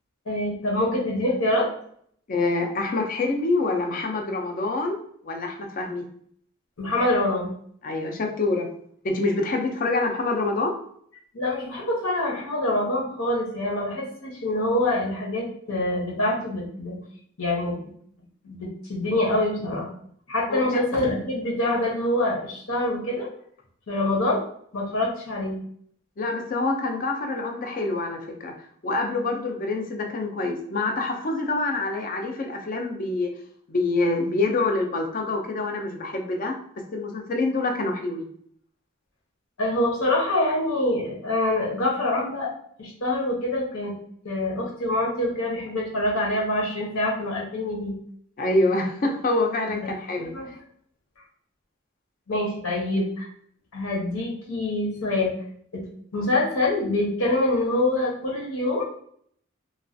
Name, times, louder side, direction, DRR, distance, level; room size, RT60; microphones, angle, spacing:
voice 1, 0.3-1.7 6.8-7.5 11.3-17.0 17.4-17.9 18.4-19.9 20.3-23.3 23.9-24.4 24.7-25.6 39.6-42.5 42.8-43.9 44.2-48.0 49.8-49.9 50.3-50.5 52.3-53.3 53.7-55.3 55.7-55.9 56.1-58.8, left 1 dB, 85° left, -2 dB, 1.0 m, -25 dB
voice 2, 2.3-6.1 7.8-8.7 9.0-10.8 20.5-20.8 26.2-28.5 28.8-33.3 33.7-36.6 36.9-38.3 48.4-50.3, left 2 dB, 40° left, 3 dB, 0.4 m, -26 dB
3.1 x 2.3 x 2.5 m, 0.64 s
head